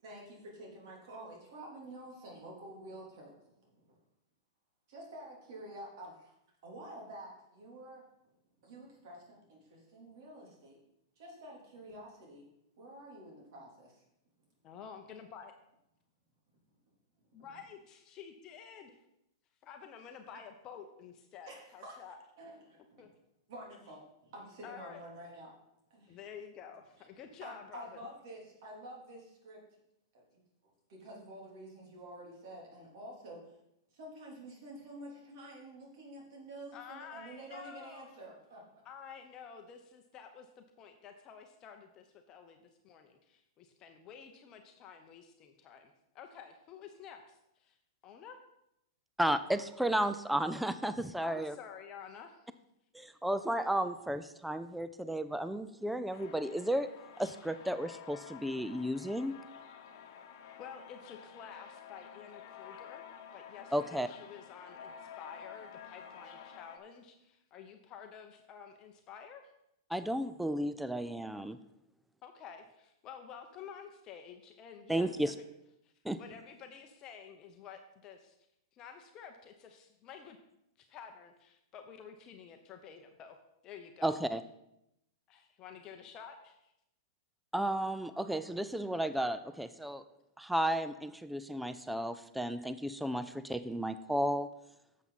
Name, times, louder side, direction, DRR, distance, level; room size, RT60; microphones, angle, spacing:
voice 1, 0.0-3.9 4.9-6.3 6.6-8.0 8.6-10.8 11.2-12.4 12.8-14.0 17.4-17.5 21.4-22.0 22.4-23.1 23.5-25.5 25.9-26.0 27.4-29.6 30.3-30.4 30.9-33.4 33.9-38.6, right 1 dB, 60° right, -2 dB, 3.4 m, -49 dB
voice 2, 14.6-15.5 17.3-19.0 19.6-22.2 23.0-23.1 24.6-25.0 26.1-28.0 36.7-38.3 38.8-47.8 48.0-48.4 51.2-52.5 60.6-63.0 63.3-69.5 72.2-75.4 75.8-78.4 78.7-80.4 80.9-83.4 83.6-84.1 85.3-86.7, left 7 dB, 30° left, 5 dB, 0.8 m, -50 dB
voice 3, 49.2-51.5 52.9-56.9 57.2-59.4 63.7-64.1 69.9-71.6 74.9-75.3 76.0-76.2 84.0-84.4 87.5-90.0 90.4-94.5, right 1 dB, ahead, 12 dB, 0.3 m, -33 dB
sound 1, 56.1-66.8, left 8 dB, 55° left, 1.1 m, -51 dB
10.5 x 7.4 x 4.1 m, 0.82 s
hypercardioid pair, 140°, 2 cm